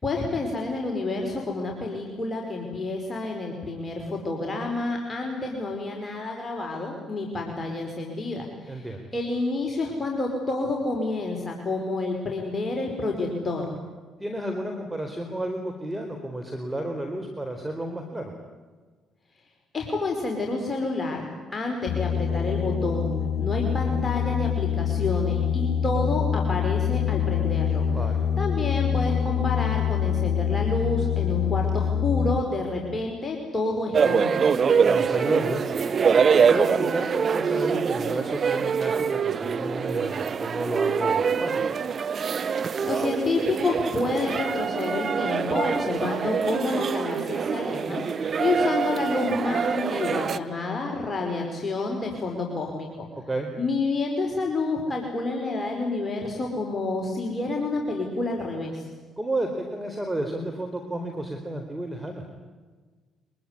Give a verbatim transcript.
Puedes pensar en el universo como una película que empieza en el primer fotograma. Antes no había nada grabado ni pantalla encendida. Entiendo. El inicio es cuando todo comienza, como el prender el proyector. ¿Tienes alguna comparación con algo cotidiano, como el celular o la luz, para hacerlo aún más claro? Es como encender un celular antes de apretar el botón. No hay pantalla ni aplicaciones y todo aparece al prenderlo. Vale. También puedes comparar con encender la luz en un cuarto oscuro. De repente todo está... Era bueno, no, pero por aquella época. Los científicos pueden retroceder el tiempo observando cómo la galaxia se aleja y usando la luz más antigua llamada radiación de fondo cósmico. Okay. Midiendo esa luz, calculan la edad del universo como si vieran una película al revés. ¿Cómo detectan esa radiación de fondo cósmico si es tan antigua y lejana?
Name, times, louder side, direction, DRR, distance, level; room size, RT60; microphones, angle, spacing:
voice 1, 0.0-8.9 9.1-13.7 19.7-27.9 28.4-34.4 42.5-53.1 53.6-58.9, left 2 dB, 30° left, 1 dB, 5.3 m, -29 dB
voice 2, 8.7-9.0 14.2-18.3 27.9-28.3 34.8-35.8 36.3-41.6 53.3-53.5 59.2-62.2, right 1 dB, 15° right, 4 dB, 4.2 m, -31 dB
sound 1, 21.9-32.4, left 8 dB, 65° left, 3.3 m, -25 dB
sound 2, 33.9-50.4, right 6 dB, 50° right, 1.1 m, -24 dB
24.0 x 22.5 x 9.9 m, 1.4 s
hypercardioid pair, 55°, 0 cm